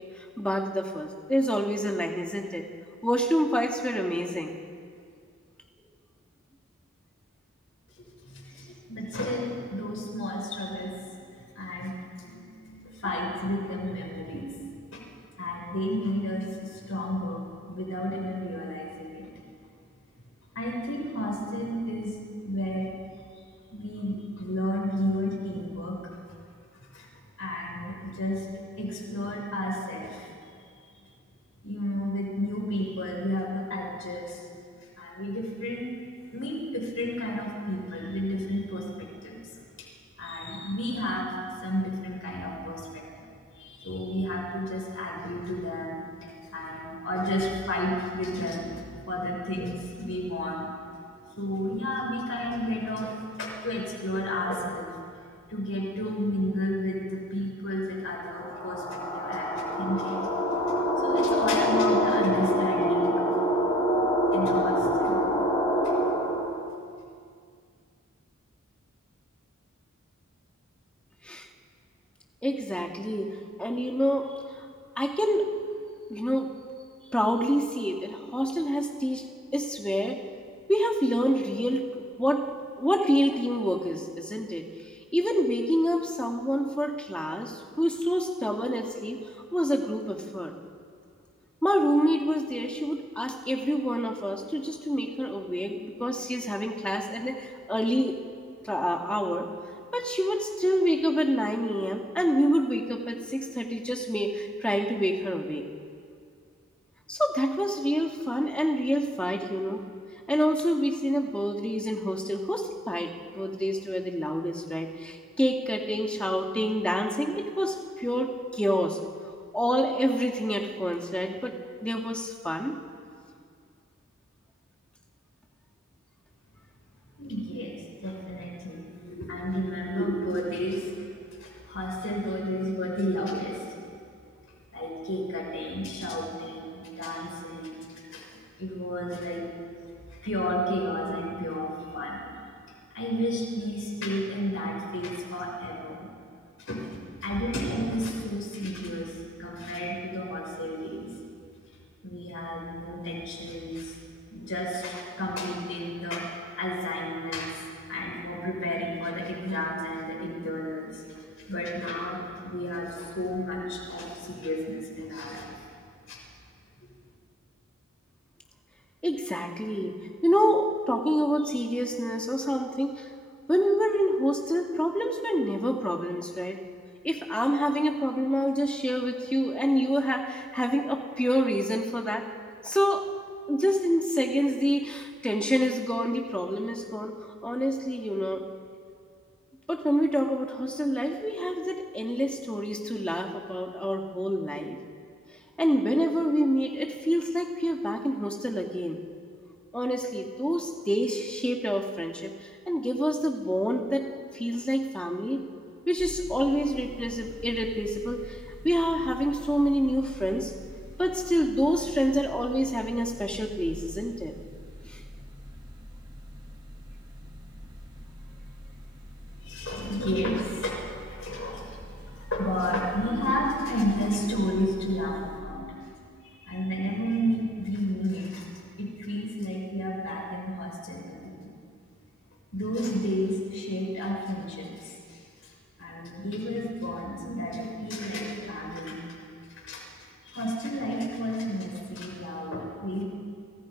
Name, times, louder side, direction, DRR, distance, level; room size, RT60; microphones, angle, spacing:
voice 1, 0.2-2.6 3.0-4.5 71.2-71.5 72.4-73.3 73.6-74.3 75.0-75.5 76.1-76.5 77.1-79.2 79.5-80.2 80.7-82.4 82.8-84.7 85.1-89.2 89.5-90.5 91.6-98.2 98.6-99.5 99.9-105.6 107.1-109.8 110.3-119.0 119.5-121.6 121.8-122.8 169.0-169.9 170.2-173.1 173.5-176.6 177.0-182.2 182.6-183.0 183.5-187.1 187.4-188.4 189.7-194.8 195.6-199.0 199.7-204.0 204.3-205.4 205.9-210.5 211.0-214.3 214.9-215.0, equal, 5° left, 1 dB, 2.1 m, -27 dB
voice 2, 8.3-11.1 11.5-14.4 14.9-15.1 15.4-19.3 20.5-22.9 23.7-26.0 26.9-27.1 27.4-28.5 28.8-30.3 31.6-34.4 35.0-35.9 36.3-39.4 39.8-39.9 40.2-41.3 41.6-43.3 43.6-48.8 49.1-50.7 51.1-54.9 55.5-60.3 60.8-63.5 64.3-65.2 127.2-133.6 134.7-137.8 138.1-138.3 138.6-139.5 140.1-142.3 142.9-146.1 146.6-151.1 152.0-154.0 154.3-156.2 156.6-157.5 157.9-165.6 166.1-166.2 219.4-220.8 221.1-221.8 222.1-225.8 226.2-228.5 228.8-231.5 232.5-235.5 235.8-239.0 239.6-239.8 240.3-243.0, equal, 65° left, -1 dB, 6.5 m, -32 dB
rise two pulse one, 58.2-66.6, equal, 20° left, 5.1 m, -25 dB
sound 1, 206.0-225.4, equal, 20° right, 2.7 m, -44 dB
30.0 x 28.0 x 5.3 m, 2.2 s
head